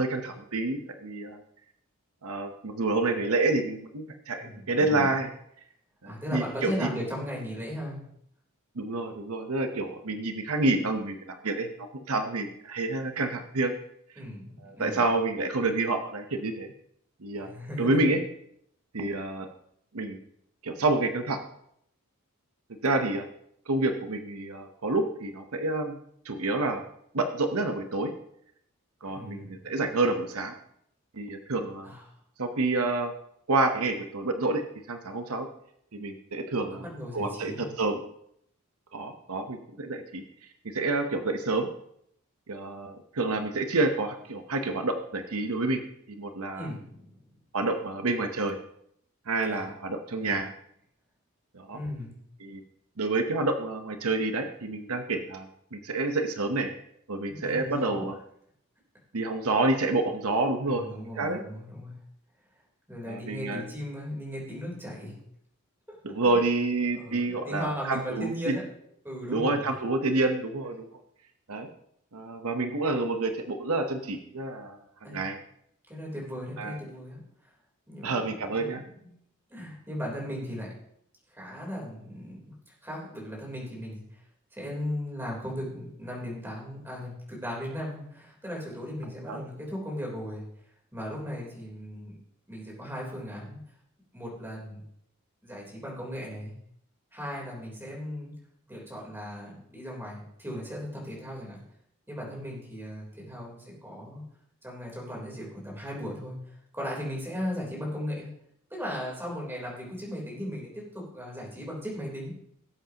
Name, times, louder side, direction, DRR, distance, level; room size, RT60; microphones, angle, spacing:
voice 1, 0.0-1.4 2.2-5.3 6.0-6.9 8.7-13.7 14.6-16.7 17.2-17.5 17.8-18.2 18.9-19.5 19.9-20.2 20.6-21.4 22.8-23.3 23.7-26.0 26.2-26.8 27.1-28.1 29.0-30.5 31.1-31.9 32.4-33.1 33.5-34.6 34.9-35.5 35.9-36.8 37.1-38.0 38.9-40.2 40.6-41.7 42.5-46.7 47.5-48.6 49.3-50.5 51.5-51.8 52.4-52.6 53.0-56.7 57.1-58.2 59.1-60.9 61.2-61.4 63.1-63.6 66.0-68.6 69.3-70.9 71.5-71.7 72.1-74.8 75.1-75.4 76.6-76.8 78.0-78.8 89.3-89.4, right 2 dB, 85° right, 6 dB, 1.0 m, -28 dB
voice 2, 4.4-5.1 6.0-8.0 14.2-15.0 17.4-18.1 29.0-29.8 31.8-32.0 36.6-37.7 46.5-47.3 49.5-49.7 50.2-50.4 51.7-52.2 57.3-58.1 60.7-62.0 62.9-65.2 66.2-66.4 66.9-68.6 69.0-69.7 75.0-75.3 75.9-77.2 77.9-79.1 79.5-80.7 81.3-84.1 84.5-90.5 90.9-92.2 92.5-93.6 94.1-94.8 95.4-96.6 97.1-98.3 98.7-101.6 102.1-104.2 104.6-108.3 108.7-112.3, equal, 10° right, -3 dB, 3.6 m, -37 dB
18.0 x 8.1 x 2.9 m, 0.71 s
head